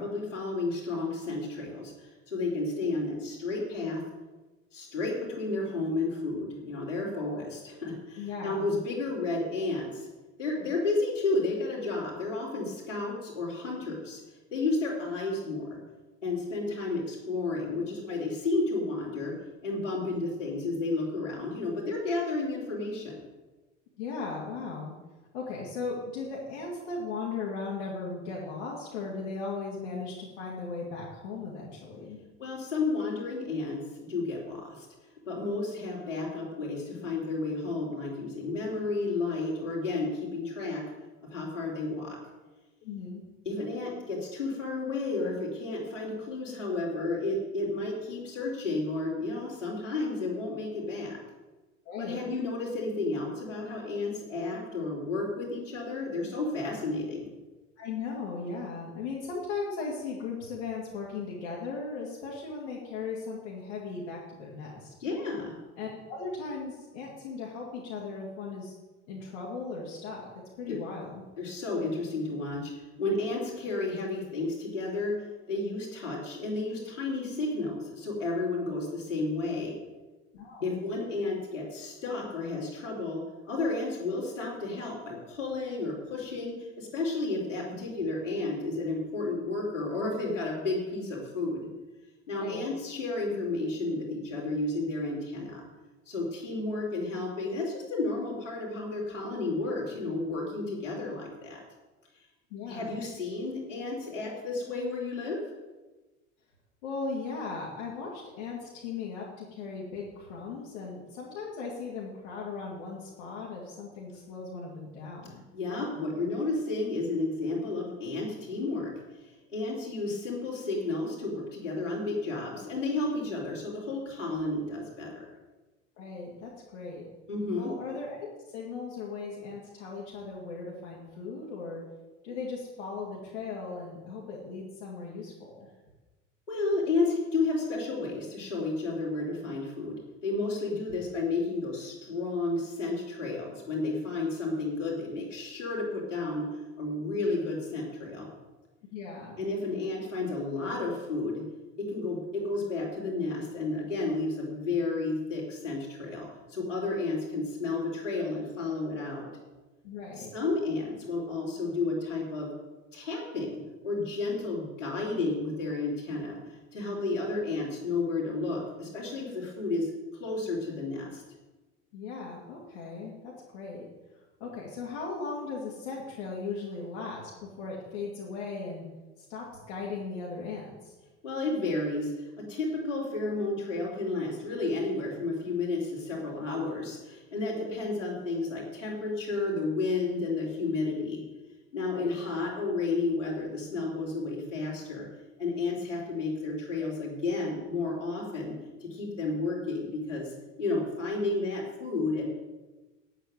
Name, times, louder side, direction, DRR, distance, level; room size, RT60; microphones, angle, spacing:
voice 1, 0.0-4.0 4.7-10.1 10.4-14.2 14.5-15.8 16.2-19.3 19.6-23.2 32.4-34.9 35.3-40.9 41.2-42.2 43.5-51.2 52.0-57.3 65.0-65.6 70.7-70.8 71.4-72.7 73.0-75.2 75.5-79.8 80.6-91.7 92.3-95.7 96.1-101.6 102.7-105.4 115.5-125.3 127.3-127.7 136.5-148.3 149.4-151.4 151.8-159.3 160.2-162.5 162.9-166.4 166.7-169.9 170.2-171.2 181.2-191.2 191.7-195.1 195.4-202.3, left 3 dB, 80° left, -4 dB, 3.6 m, -32 dB
voice 2, 7.1-7.5 8.2-8.6 24.0-24.9 25.3-32.2 42.8-43.2 51.9-52.2 57.8-64.9 65.8-68.7 69.1-71.2 80.3-80.8 92.3-92.7 102.5-103.0 106.8-115.4 126.0-127.1 127.6-131.8 132.2-135.7 148.9-149.4 159.8-160.3 171.9-173.9 174.4-178.9 179.2-180.9 191.9-192.2, left 4 dB, 65° left, -4 dB, 2.5 m, -37 dB
9.0 x 8.1 x 9.4 m, 1.2 s
figure-of-eight pair, 65°, 37 cm